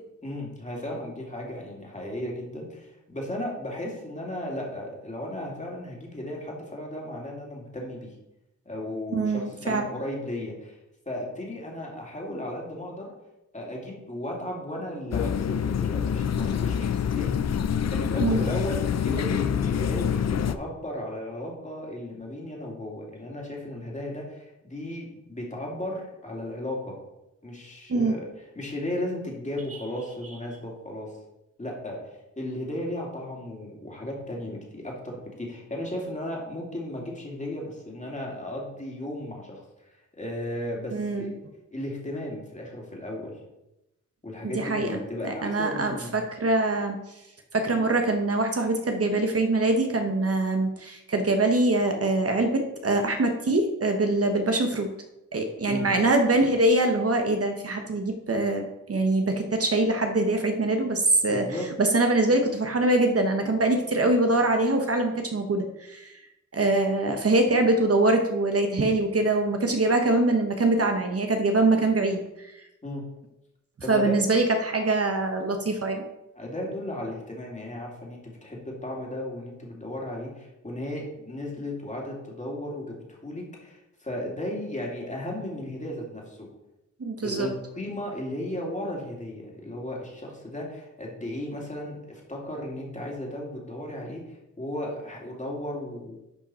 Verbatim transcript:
إمم، هي فعلًا دي حاجة يعني حقيقية جدًا، بس أنا باحس إن أنا لأ، لو أنا فعلًا هاجيب هدية لحد فأنا ده معناه إن أنا مهتم بيه، أو إمم، شخص فعلًا فعلًا. قريب ليّا، فابتدي أنا أحاول على قد ما أقدر أ أجيب وأتعب وأنا اللي اللي في الآخر ما أجيبش الهدية، لإن في الآخر والأول الهدية دي هي دي اللي بتعبّر على العلاقة اللي ما بيني أنا وهو، يعني أنا شايف إن الهدايا ده دي بتعبّر على العلاقة، مش إمم، مش هدية لازم تتجاب وخلاص في مناسبة وخلاص، لأ، الهدية ليها طعم و وحاجات تانية بكتي أكتر بكتير، يعني أنا شايف إن أنا ممكن ما أجيبش هدية بس إن أنا أقضّي يوم مع شخص، آآ، بس إمم. الاهتمام في الآخر وفي الأول، والحاجات دي دي ب حقيقة. أ بتبقى أنا أ أحسن. فاكرة فاكرة مرّة كان واحدة صاحبتي كانت جايبة لي في عيد ميلادي كان آمم، كانت جايبة لي آآ علبة آآ أحمد تي آآ بال بالpassion fruit آآ يعني إمم، مع إنها تبان هدية اللي هو إيه ده في حد بيجيب آه، يعني باكيتات شاي لحد هدية في عيد ميلاده، بس آه، بالضبط، بس أنا بالنسبة لي كنت فرحانة بيها جدًا، أنا كان بقى لي كتير أوي بادوّر عليها وفعلًا ما كانتش موجودة. آآ فهي تعبت ودوّرت ولقيتها لي وكده، وما كانتش جايباها كمان من المكان بتاعنا، يعني هي كانت جايباها من مكان بعيد، إمم، طب ما ده فبالنسبة لي كانت حاجة لطيفة يعني. ده يدل على الاهتمام، يعني هي عارفة إن أنتِ بتحبي الطعم ده وإن أنتِ بتدوّري عليه، وإن هي نزلت وقعدت تدوّر وجابته لِك، فده يعني أهم من الهدية ذات نفسه. ال بالضبط. القيمة اللي هي ورا الهدية، اللي هو الشخص ده قد إيه مثلًا افتكر إن أنتِ عايزة ده وبتدوّري عليه، وهو ح ودوّر و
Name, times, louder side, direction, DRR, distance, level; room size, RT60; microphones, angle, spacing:
voice 1, 0.2-8.2 8.6-10.8 11.1-13.1 13.5-17.3 17.7-27.0 27.4-31.1 31.6-41.3 41.7-43.4 44.2-46.2 55.7-55.9 61.3-61.7 72.8-73.0 73.8-74.2 74.5-74.6 76.3-86.4 87.2-96.2, left 1 dB, 25° left, -2 dB, 2.6 m, -35 dB
voice 2, 9.1-9.9 18.2-18.5 27.9-28.2 40.9-41.3 44.4-47.0 47.5-54.9 55.3-61.4 61.8-66.1 66.5-72.2 73.9-76.0 87.0-87.5, right 2 dB, 50° right, 4 dB, 1.0 m, -24 dB
sound 1, 15.1-20.6, left 8 dB, 55° left, 0.5 m, -26 dB
11.0 x 5.3 x 4.3 m, 0.91 s
wide cardioid pair, 95°, 31 cm